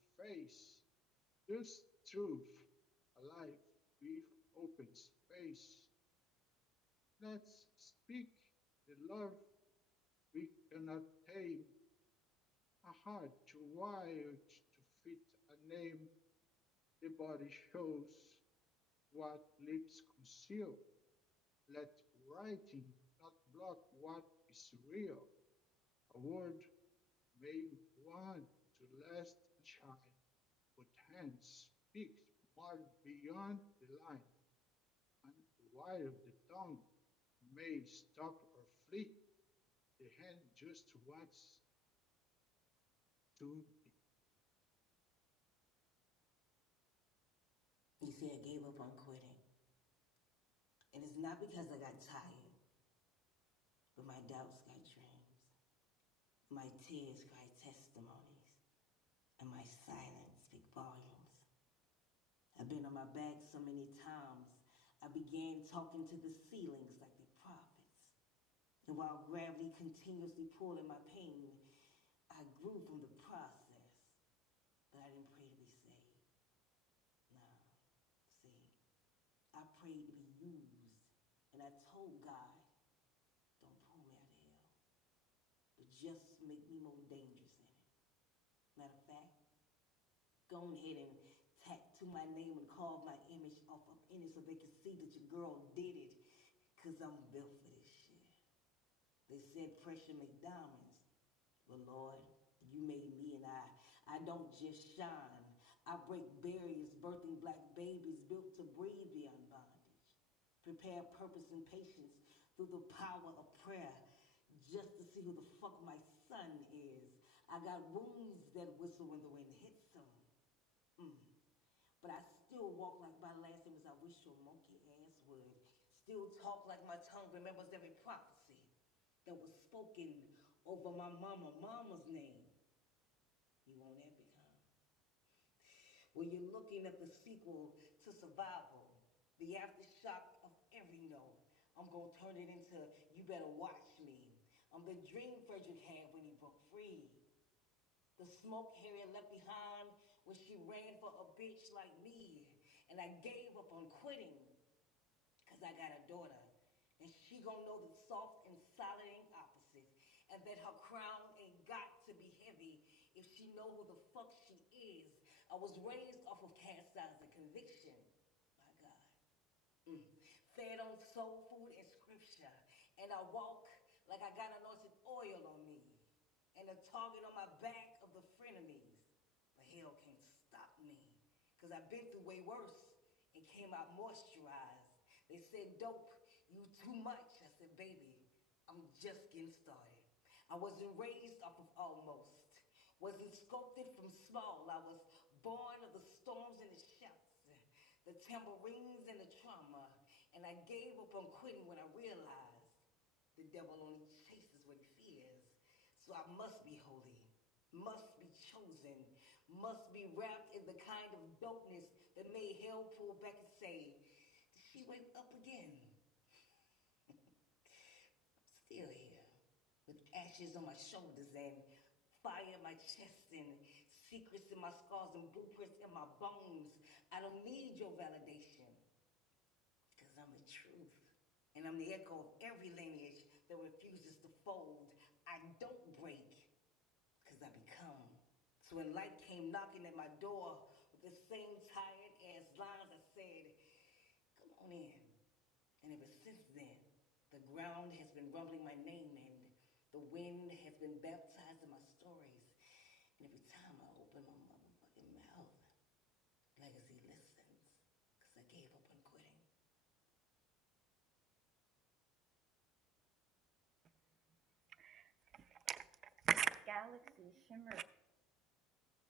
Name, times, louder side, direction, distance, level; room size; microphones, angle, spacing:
voice 1, 0.2-0.8 1.5-2.7 3.2-3.6 4.0-4.3 4.5-5.9 7.2-8.5 8.9-9.4 10.3-11.7 12.8-14.6 15.0-15.2 15.5-16.1 17.0-18.4 19.1-20.8 21.7-21.9 22.1-22.9 23.2-24.2 24.5-25.3 26.1-26.7 27.4-28.5 28.8-29.3 29.6-30.1 30.8-31.7 31.9-32.1 32.6-34.3 35.2-36.2 36.5-36.8 37.4-39.1 40.0-41.6 43.4-43.6, left 4 dB, 30° left, 0.5 m, -52 dB
voice 2, 48.0-49.4 50.9-52.6 54.0-55.4 56.5-58.5 59.4-61.4 62.5-68.1 68.8-74.0 74.9-76.2 77.3-77.7 78.4-78.7 79.5-81.0 81.5-82.6 83.6-84.7 85.8-87.8 88.8-89.3 90.5-96.5 96.8-98.4 99.3-101.0 101.7-102.3 102.6-110.0 110.6-120.3 121.0-121.3 121.8-125.6 125.9-128.7 129.3-132.5 133.7-134.6 135.6-139.0 139.4-147.2 148.2-154.5 155.5-156.5 157.0-168.1 168.6-169.1 169.9-175.9 176.5-178.9 179.6-181.2 181.6-182.9 183.3-188.2 188.7-197.2 197.4-202.6 203.4-207.3 207.7-215.9 216.3-216.6 217.1-217.2 217.6-218.1 218.5-219.4 219.9-221.9 222.2-228.8 230.0-231.1 231.5-236.5 237.2-238.2 238.6-245.2 245.8-246.9 247.3-255.7 256.6-257.6 258.2-259.4, left 5 dB, 80° left, 1.2 m, -53 dB
voice 3, 266.2-267.8, right 9 dB, 45° right, 0.5 m, -40 dB
16.0 x 6.9 x 3.1 m
hypercardioid pair, 80°, 0 cm